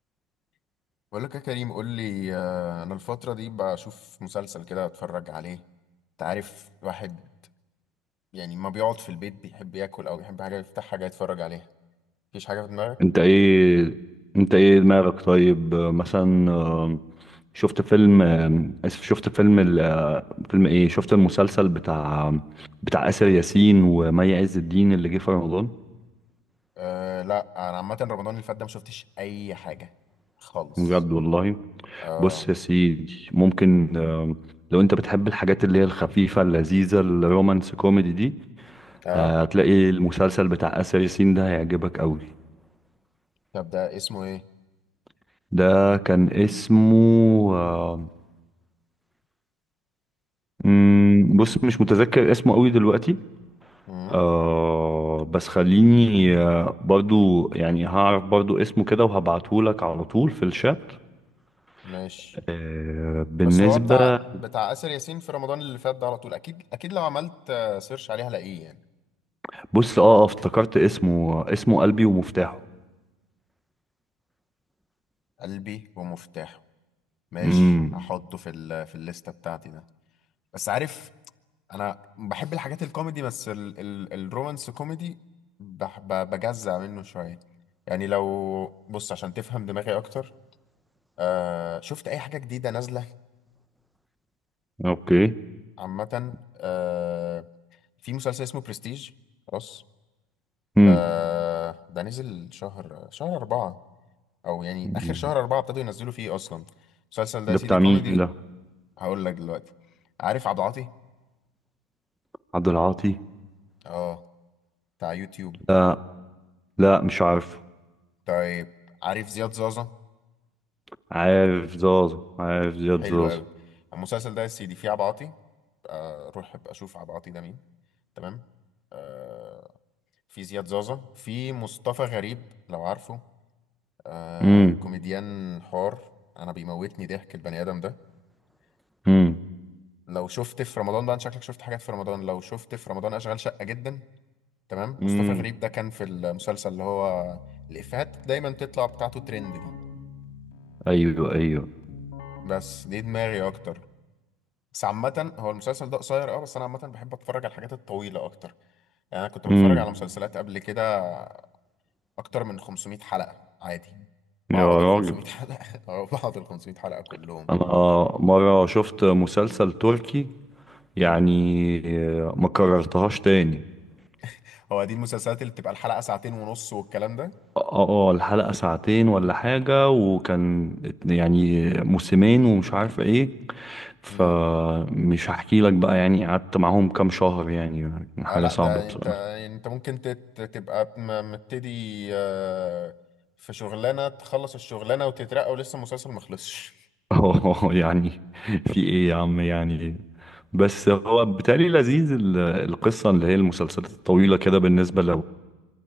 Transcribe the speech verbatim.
بقول لك يا كريم، قول لي. آه، انا الفتره دي بشوف مسلسل كده اتفرج عليه. انت عارف الواحد يعني ما بيقعد في البيت بيحب ياكل او بيحب حاجه يفتح حاجه يتفرج عليها. مفيش حاجه في دماغك؟ انت ايه انت ايه دماغك؟ طيب، آه، مثلا آه، شفت فيلم آه، اسف شفت فيلم ال- آه، فيلم ايه شفت المسلسل بتاع بتاع آسر ياسين ومي عز الدين اللي جه في رمضان. أه لا، انا عامه رمضان اللي فات ده ما شفتش اي حاجه خالص. بجد والله. بص اه. يا سيدي، ممكن آه، لو انت بتحب الحاجات اللي هي الخفيفة اللذيذة الرومانس كوميدي دي، اه. آه، هتلاقي المسلسل بتاع آسر ياسين ده هيعجبك قوي. طب ده اسمه ايه؟ ده كان اسمه آه، مم، بص مش متذكر اسمه قوي دلوقتي. مم. آه بس خليني آه برضو يعني هعرف برضو اسمه كده وهبعتهولك على طول في الشات. ماشي. آه بس هو بالنسبة بتاع بتاع آسر ياسين في رمضان اللي فات ده على طول، اكيد اكيد لو عملت آه، سيرش عليه هلاقيه يعني. بص اه آه، افتكرت اسمه اسمه قلبي ومفتاحه. قلبي ومفتاحه. ماشي، امم هحطه في ال في الليسته بتاعتي ده. بس عارف، انا بحب الحاجات الكوميدي، بس ال ال الرومانس كوميدي بح- ب- بجزع منه شويه. يعني لو بص عشان تفهم دماغي اكتر، آه شفت اي حاجه جديده نازله اوكي. عامه؟ آه في مسلسل اسمه برستيج. خلاص. امم آه ده نزل شهر شهر أربعة، أو يعني آخر شهر أربعة ابتدوا ينزلوا فيه أصلا. المسلسل ده يا ده سيدي بتاع مين كوميدي. ده؟ هقول لك دلوقتي. عارف عبد العاطي؟ عبد العاطي؟ اه، بتاع يوتيوب. لا، لا مش عارف. طيب، عارف زياد زازا؟ عارف زازا، عارف زياد حلو زازا. قوي. المسلسل ده يا سيدي فيه عبد العاطي. آه، روح ابقى اشوف عبد العاطي ده مين. تمام. آه، في زياد زازا، في مصطفى غريب لو عارفه. آه، امم كوميديان حار. انا بيموتني ضحك البني ادم ده. امم لو شفت في رمضان بقى، انت شكلك شفت حاجات في رمضان. لو شفت في رمضان اشغال شقة جدا. تمام. مصطفى امم غريب ده كان في المسلسل اللي هو الافيهات دايما تطلع بتاعته ترند دي. ايوه ايوه. بس دي دماغي اكتر. بس عامة هو المسلسل ده قصير، اه بس انا عامة بحب اتفرج على الحاجات الطويلة اكتر. يعني انا كنت بتفرج على امم مسلسلات قبل كده اكتر من خمسمية حلقة عادي. يا بقعد ال راجل، خمسمية حلقة اه بقعد ال خمسمية حلقة كلهم. انا مرة شفت مسلسل تركي، مم. يعني ما كررتهاش تاني. هو دي المسلسلات اللي بتبقى الحلقة ساعتين ونص والكلام ده. اه اه الحلقة ساعتين ولا حاجة، وكان يعني موسمين ومش عارف ايه. مم. فمش هحكي لك بقى، يعني قعدت معاهم كام شهر، يعني كان اه حاجة لا، صعبة ده انت بصراحة. يعني انت ممكن تت- تبقى م- مبتدي آه، في شغلانة، تخلص الشغلانة وتترقى ولسه المسلسل مخلصش. اه يعني في ايه يا عم يعني؟ بس هو بالتالي لذيذ ال- القصة اللي هي المسلسلات الطويلة كده بالنسبة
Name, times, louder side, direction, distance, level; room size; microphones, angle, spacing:
voice 1, 1.1-5.6 6.2-6.5 6.8-7.2 8.3-11.6 12.3-13.0 26.8-29.9 30.4-31.0 32.0-32.4 39.0-39.3 43.5-44.4 53.9-54.2 61.8-62.4 63.4-64.1 64.4-68.8 75.4-76.6 77.3-79.8 80.5-81.1 81.7-85.2 85.6-87.4 87.9-90.3 91.2-93.1 95.8-97.5 98.0-99.1 99.5-99.8 100.9-103.8 104.4-106.6 107.1-108.2 109.0-109.6 110.2-110.9 113.8-114.2 115.0-115.6 118.3-118.7 119.0-119.9 123.0-123.4 123.9-125.3 125.8-127.6 128.2-128.4 128.9-129.7 130.3-132.4 132.7-133.2 134.0-136.0 136.4-137.9 140.1-144.0 144.7-147.4 147.7-149.7 152.4-153.8 154.7-158.5 159.1-161.3 162.3-163.3 163.6-164.1 164.5-167.5 171.0-171.2 174.2-177.3 184.1-184.3 188.3-192.9 193.4-196.7, left 12 dB, 45° left, 0.9 m, -31 dB
voice 2, 13.0-13.9 14.3-17.0 17.5-25.7 30.8-31.6 31.9-34.3 34.7-38.3 39.1-42.2 45.5-48.1 50.6-53.2 54.1-60.8 61.9-62.0 62.5-64.2 69.5-72.6 77.4-77.9 94.8-95.3 100.8-101.0 104.8-105.2 107.5-108.3 112.5-113.2 115.7-116.0 116.8-117.5 121.1-123.3 134.4-134.8 139.1-139.4 145.0-145.4 150.9-151.7 159.5-159.8 164.5-165.1 167.5-170.3 171.0-173.6 177.6-188.8 197.1-200.0 200.5-205.2, equal, ahead, 0.9 m, -20 dB
Keyboard (musical), 147.0-153.9, left 7 dB, 75° left, 5.0 m, -43 dB
25.5 x 24.5 x 9.3 m
supercardioid pair, 120°, 0 cm